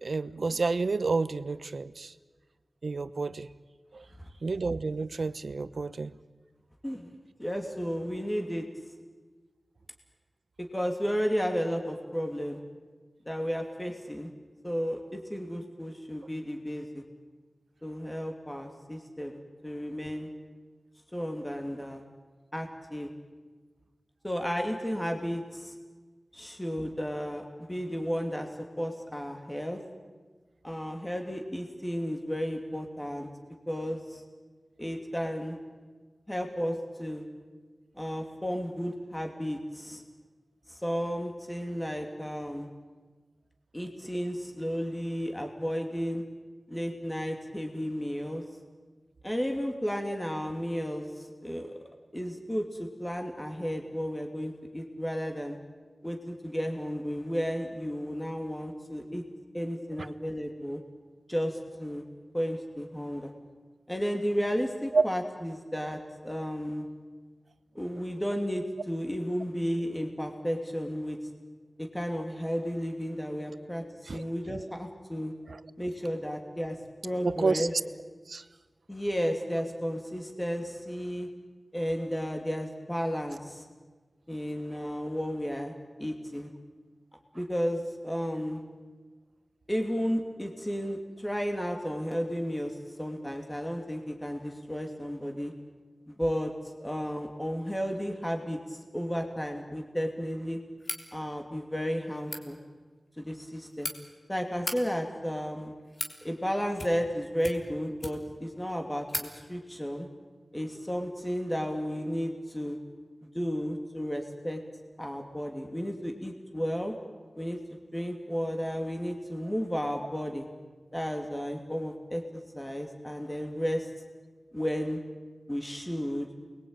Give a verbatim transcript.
um, because yeah, you need all the nutrients in your body. You need all the nutrients in your body. Yes, so we need it because we already have a lot of problems that we are facing. So eating good food should be the basic to help our system to remain strong and uh, active. So our eating habits should uh, be the one that supports our health. Uh, healthy eating is very important because it can help us to uh, form good habits. Something like um, eating slowly, avoiding late night heavy meals, and even planning our meals. Uh, it's good to plan ahead what we are going to eat rather than waiting to get hungry, where you will now want to eat anything available just to quench the hunger. And then the realistic part is that um, we don't need to even be in perfection with the kind of healthy living that we are practicing. We just have to make sure that there's More progress. consistent. Yes, there's consistency and uh, there's balance in uh, what we are eating. Because um, even eating, trying out unhealthy meals sometimes, I don't think it can destroy somebody. But um, unhealthy habits over time will definitely uh, be very harmful to the system. So I can say that um, a balanced diet is very good, but it's not about restriction. It's something that we need to do to respect our body. We need to eat well, we need to drink water, we need to move our body. That's uh, in form of exercise and then rest when we should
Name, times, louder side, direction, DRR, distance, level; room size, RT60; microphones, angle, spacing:
voice 1, 0.0-2.1 2.8-3.5 3.9-4.0 4.4-6.1 64.9-65.0 74.1-74.2 74.5-74.6 75.5-75.6 77.2-77.7 78.3-78.4, right 4 dB, 80° right, 14 dB, 1.0 m, -29 dB
voice 2, 7.4-8.7 10.6-12.6 13.3-14.3 14.6-17.0 17.8-20.3 21.1-22.0 22.5-23.1 24.2-25.7 26.3-28.5 28.8-29.8 30.6-33.3 33.7-34.2 34.8-35.6 36.3-37.2 38.0-40.0 40.7-42.7 43.7-46.2 46.7-48.4 49.2-51.8 52.1-55.6 56.0-59.2 59.5-60.8 61.3-62.0 62.3-63.3 63.9-66.9 67.7-71.2 71.8-75.3 75.8-76.8 77.0-77.7 78.9-81.3 81.7-83.6 84.3-86.5 87.3-88.6 89.7-95.5 96.1-96.5 96.8-100.6 101.1-102.6 103.2-103.9 104.3-105.7 106.2-110.1 110.5-112.8 113.2-114.6 115.0-116.9 117.3-120.5 120.9-123.9 124.5-125.0 125.5-126.3, equal, 15° left, 3 dB, 2.7 m, -33 dB
sound 1, 100.8-101.1 102.1-102.4 103.4-103.9 104.5-104.8 105.6-106.2 106.7-107.1 107.4-108.4 108.7-108.8 109.1-109.3, left 2 dB, 50° left, 3.4 m, -37 dB
29.0 x 21.5 x 9.0 m, 1.4 s
wide cardioid pair, 80°, 0 cm